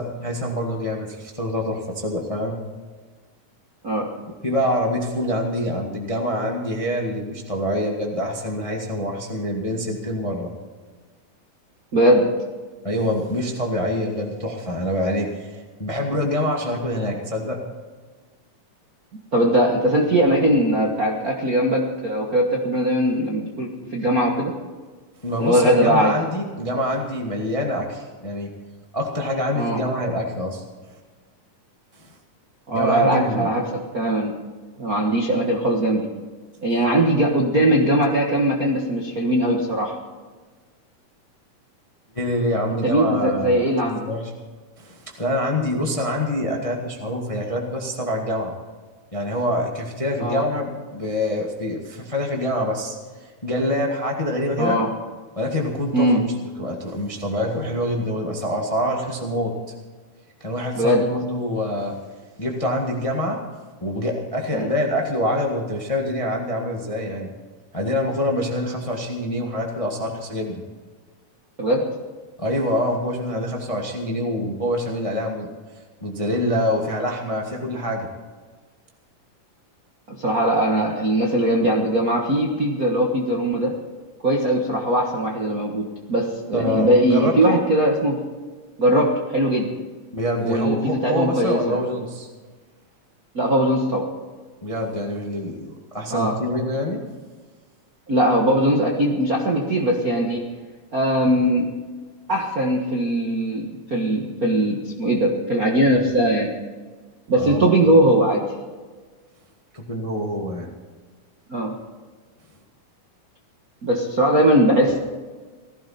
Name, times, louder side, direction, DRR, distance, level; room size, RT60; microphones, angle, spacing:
voice 1, 0.0-2.6 4.4-10.5 12.8-17.6 25.2-28.5 28.9-30.6 31.9-32.1 32.7-33.5 42.1-44.3 44.8-48.5 49.1-54.8 55.3-56.3 56.6-59.5 60.4-61.9 62.4-63.4 63.8-67.3 67.7-70.6 72.4-75.5 76.0-78.1 86.5-87.5 90.1-92.3 94.6-97.0 107.4-107.8 109.7-110.7, left 1 dB, 15° left, 1 dB, 1.2 m, -25 dB
voice 2, 11.9-12.3 19.3-24.5 25.4-26.2 29.5-29.8 32.7-33.6 33.9-34.3 34.8-36.1 36.6-39.9 42.8-44.0 50.2-50.4 54.6-54.9 55.9-56.2 60.7-61.1 64.5-64.7 71.6-71.9 80.1-83.7 84.2-88.2 88.8-89.7 90.4-91.8 93.3-94.1 96.1-96.3 98.1-100.5 100.9-101.7 102.3-106.5 107.3-108.4 111.5-111.7 113.8-115.0, right 1 dB, 40° right, -2 dB, 1.3 m, -20 dB
18.0 x 15.5 x 4.3 m, 1.4 s
omnidirectional pair, 3.7 m